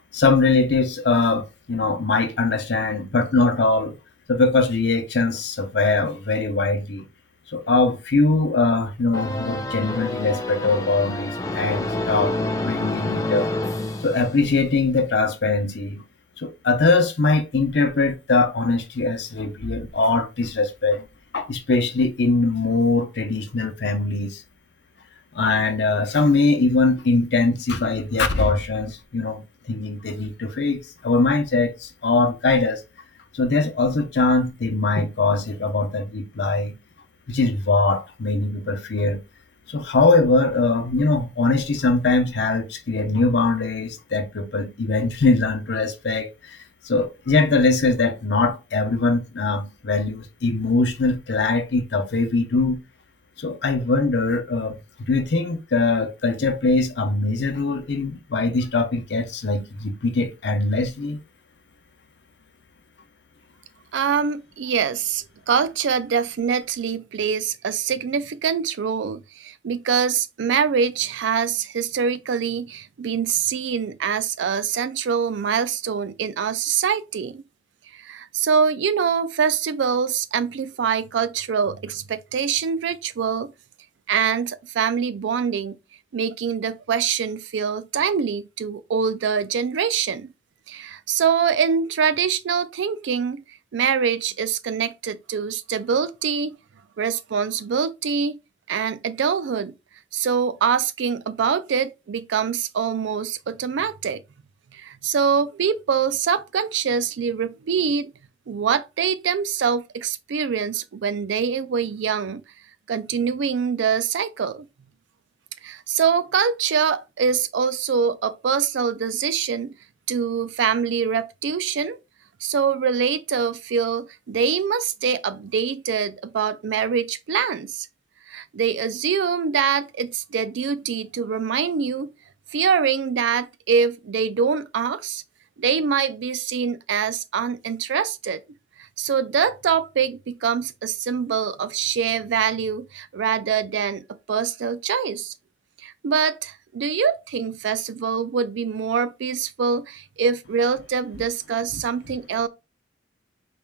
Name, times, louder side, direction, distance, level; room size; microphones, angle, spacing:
voice 1, 0.1-4.0 4.3-7.1 7.5-12.4 12.6-13.5 14.0-16.0 16.4-21.1 21.3-24.4 25.3-32.8 33.3-36.8 37.3-39.2 39.7-46.3 46.8-52.8 53.4-61.2, left 3 dB, 75° left, 0.7 m, -21 dB
sound 1, 9.1-14.8, left 2 dB, 20° left, 0.4 m, -28 dB
voice 2, 63.9-77.4 77.9-83.5 84.1-85.8 86.1-90.3 90.7-93.4 93.7-96.5 97.0-98.4 98.7-99.7 100.1-104.2 104.7-108.1 108.5-112.4 112.9-114.7 115.6-119.7 120.1-122.0 122.4-127.9 128.3-132.1 132.5-135.2 135.6-138.4 139.0-145.3 145.8-152.5, right 6 dB, 90° right, 0.4 m, -24 dB
4.2 x 3.5 x 2.2 m
head